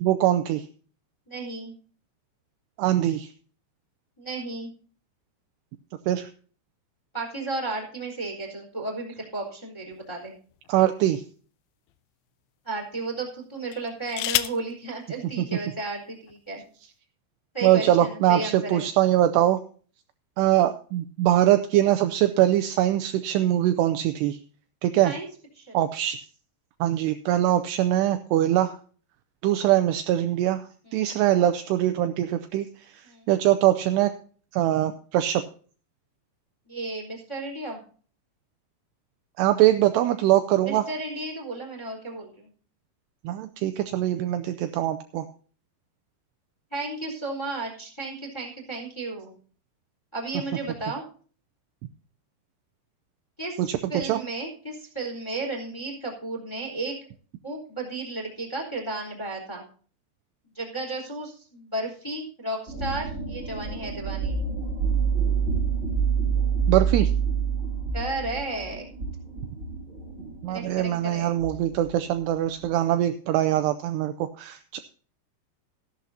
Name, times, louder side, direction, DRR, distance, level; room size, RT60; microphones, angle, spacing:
voice 1, 0.0-0.7 2.8-3.3 6.1-6.3 10.7-11.2 17.6-19.6 20.4-24.4 24.8-25.2 25.7-26.2 26.8-28.7 29.4-33.0 33.3-34.1 34.5-35.4 39.4-40.8 43.2-45.3 53.6-54.2 66.7-67.1 70.4-74.8, right 13 dB, 80° right, 10 dB, 2.5 m, -22 dB
voice 2, 1.3-1.7 4.2-4.7 7.1-10.3 12.6-16.6 17.5-18.8 25.0-25.3 25.6-25.7 30.8-31.0 33.0-33.3 36.7-37.8 40.6-42.5 46.7-49.3 50.1-51.0 53.4-56.9 57.4-59.6 60.5-64.4 67.9-68.8 70.5-71.3, right 2 dB, 5° left, 2 dB, 3.2 m, -33 dB
sound 1, 9.9-11.1 11.9-12.0 13.7-14.7 15.9-16.0 16.3-16.7, left 16 dB, 85° left, 2.9 m, -31 dB
sound 2, 62.7-72.7, right 6 dB, 20° right, 3.1 m, -28 dB
15.0 x 11.5 x 2.8 m, 0.42 s
omnidirectional pair, 5.2 m